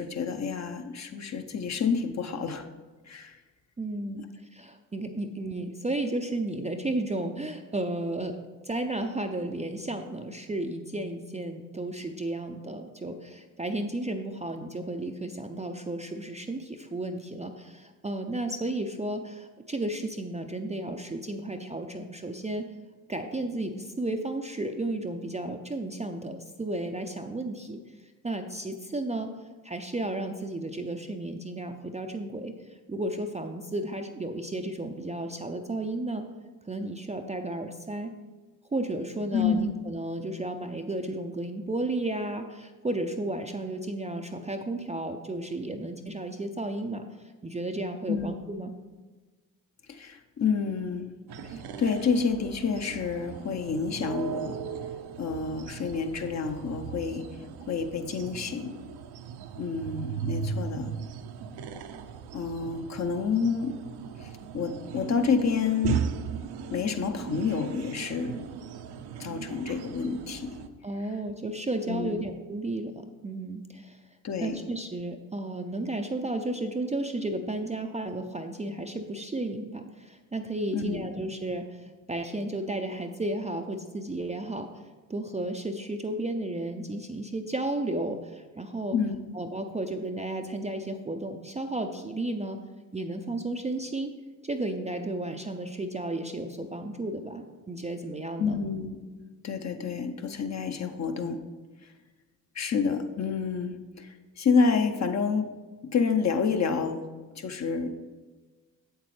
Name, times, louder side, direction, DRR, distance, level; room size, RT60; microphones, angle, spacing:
voice 1, 0.0-2.7 3.1-3.4 4.2-4.3 39.3-39.7 48.1-48.3 49.9-51.1 51.5-54.6 55.2-57.3 57.7-58.7 59.5-60.9 62.3-63.8 64.2-66.0 66.7-68.4 69.2-70.5 71.8-72.2 74.2-74.6 80.7-81.1 88.9-89.2 98.4-99.0 99.4-101.4 102.5-105.5 105.9-107.0 107.3-107.9, left 5 dB, 35° left, 7 dB, 0.8 m, -29 dB
voice 2, 3.8-8.4 8.6-22.7 23.1-29.3 29.6-36.2 36.6-38.1 38.7-48.7 70.8-74.0 74.4-84.7 85.1-89.0 89.3-92.6 92.9-94.1 94.4-98.6, right 2 dB, 15° right, 5 dB, 0.5 m, -33 dB
sound 1, 51.3-70.7, right 7 dB, 50° right, 0.7 m, -37 dB
8.0 x 7.5 x 3.2 m, 1.3 s
hypercardioid pair, 45°, 49 cm